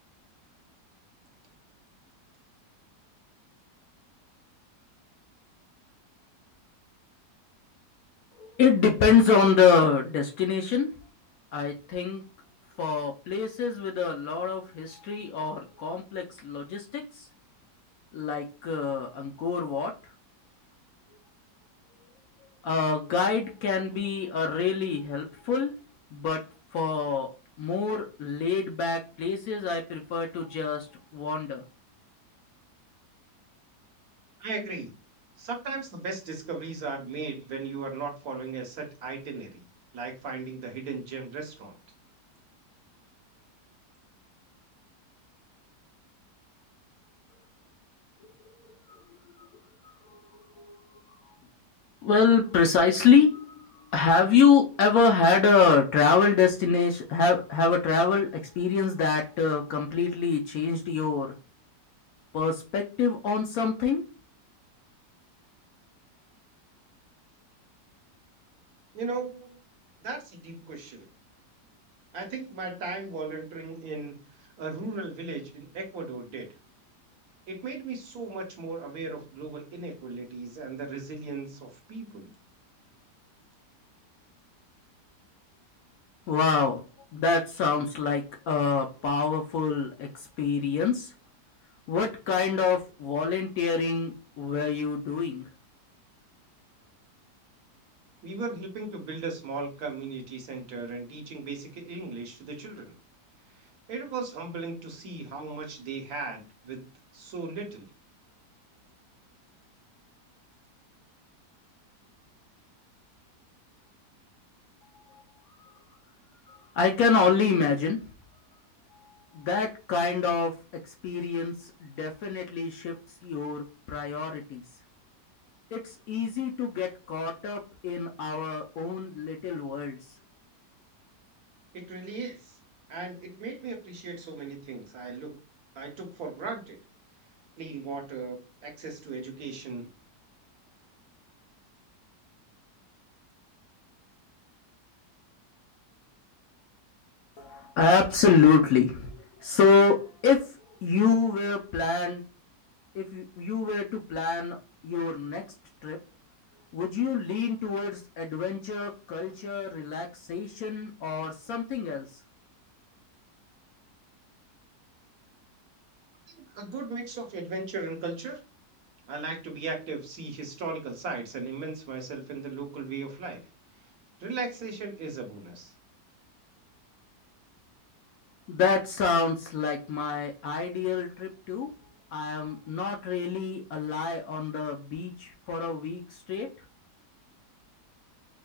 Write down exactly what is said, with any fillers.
It depends on the destination. I think for places with a lot of history or complex logistics, like uh, Angkor Wat, a guide can be uh, really helpful, but for more laid back places, I prefer to just wander. I agree. Sometimes the best discoveries are made when you are not following a set itinerary, like finding the hidden gem restaurant. Well, precisely. Have you ever had a travel destination, have, have a travel experience that uh, completely changed your perspective on something? You know, that's a deep question. I think my time volunteering in a rural village in Ecuador did. It made me so much more aware of global inequalities and the resilience of people. Wow, that sounds like a powerful experience. What kind of volunteering were you doing? We were helping to build a small community center and teaching basic English to the children. It was humbling to see how much they had with so little. I can only imagine. That kind of experience definitely shifts your priorities. It's easy to get caught up in our own little worlds. It really is. And it made me appreciate so many things I look I took for granted. Clean water, access to education. Absolutely. So, if you were plan, if you you were to plan your next trip, would you lean towards adventure, culture, relaxation, or something else? A good mix of adventure and culture. I like to be active, see historical sites, and immerse myself in the local way of life. Relaxation is a bonus. That sounds like my ideal trip too. I am not really a lie on the beach for a week straight.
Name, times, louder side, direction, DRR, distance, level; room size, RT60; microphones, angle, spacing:
voice 1, 8.4-10.9 11.5-12.2 12.8-17.0 18.1-19.9 22.6-25.7 26.1-26.4 26.7-27.3 27.6-30.9 31.1-31.6 50.1-50.2 50.6-50.8 52.0-53.6 53.9-58.3 58.6-61.4 62.3-64.0 86.3-86.8 87.1-90.1 90.4-91.1 91.9-95.5 116.5-118.0 119.3-120.5 121.0-121.5 121.8-122.9 123.2-124.6 125.7-130.0 147.4-150.5 150.8-152.2 152.9-154.6 154.8-155.4 155.8-156.0 156.7-162.0 178.5-181.7 182.1-186.0 186.3-186.5, left 5 dB, 70° left, 3 dB, 0.9 m, -25 dB
voice 2, 34.4-34.9 35.4-39.7 39.9-41.8 68.9-69.6 70.0-71.1 72.1-76.5 77.5-82.3 98.2-102.9 103.6-107.9 131.7-132.6 132.9-135.4 135.7-136.8 137.6-139.9 166.3-168.4 169.1-173.4 173.8-173.9 174.2-175.7, right 4 dB, 65° right, 2 dB, 1.3 m, -37 dB
6.1 x 2.2 x 2.2 m, 0.33 s
omnidirectional pair, 1.8 m